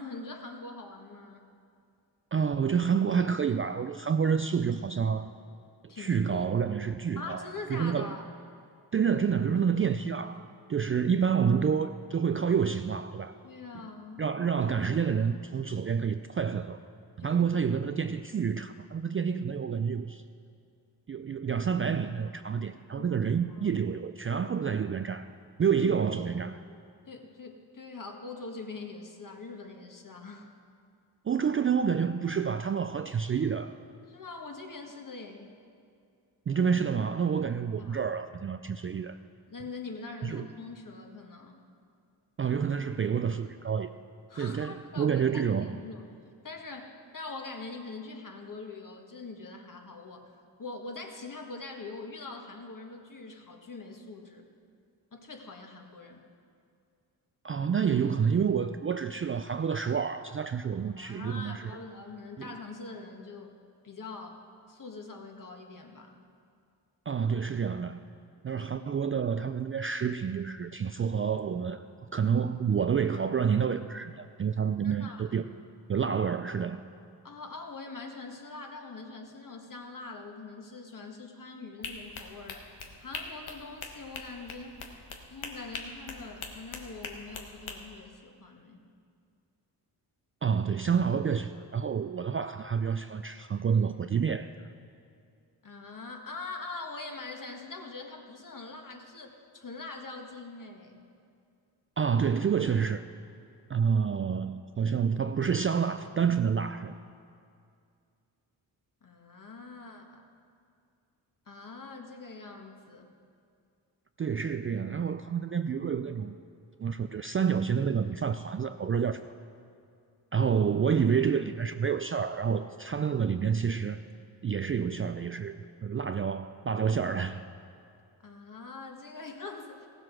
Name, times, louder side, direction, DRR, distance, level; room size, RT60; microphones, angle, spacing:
voice 1, 0.0-1.5 5.9-6.5 7.2-8.3 13.4-14.3 17.2-17.6 23.0-23.1 23.5-23.8 27.1-30.5 34.1-35.5 37.8-38.0 39.5-41.6 44.3-46.1 46.4-50.3 50.6-54.4 55.1-56.2 61.0-63.6 63.8-66.2 68.6-68.9 74.8-75.2 77.2-82.7 83.0-84.8 85.3-88.8 95.6-101.0 109.0-110.2 111.5-113.1 128.2-129.9, left 3 dB, 40° left, 3 dB, 1.8 m, -43 dB
voice 2, 2.3-5.3 5.8-7.4 7.7-8.2 8.9-13.4 14.2-16.8 17.2-20.2 21.1-25.3 25.6-26.6 31.3-33.8 36.5-39.2 40.2-40.5 42.4-44.0 44.4-45.7 57.4-61.8 62.4-62.5 67.1-68.0 68.4-71.8 72.1-75.4 75.9-76.8 90.4-94.5 102.0-103.0 103.7-106.9 114.2-116.4 116.8-119.2 120.3-124.0 124.4-127.4, right 7 dB, 30° right, 9 dB, 0.4 m, -28 dB
sound 1, 81.8-87.8, left 5 dB, 85° left, 1.3 m, -41 dB
15.5 x 7.6 x 6.2 m, 2.4 s
cardioid pair, 55°, 47 cm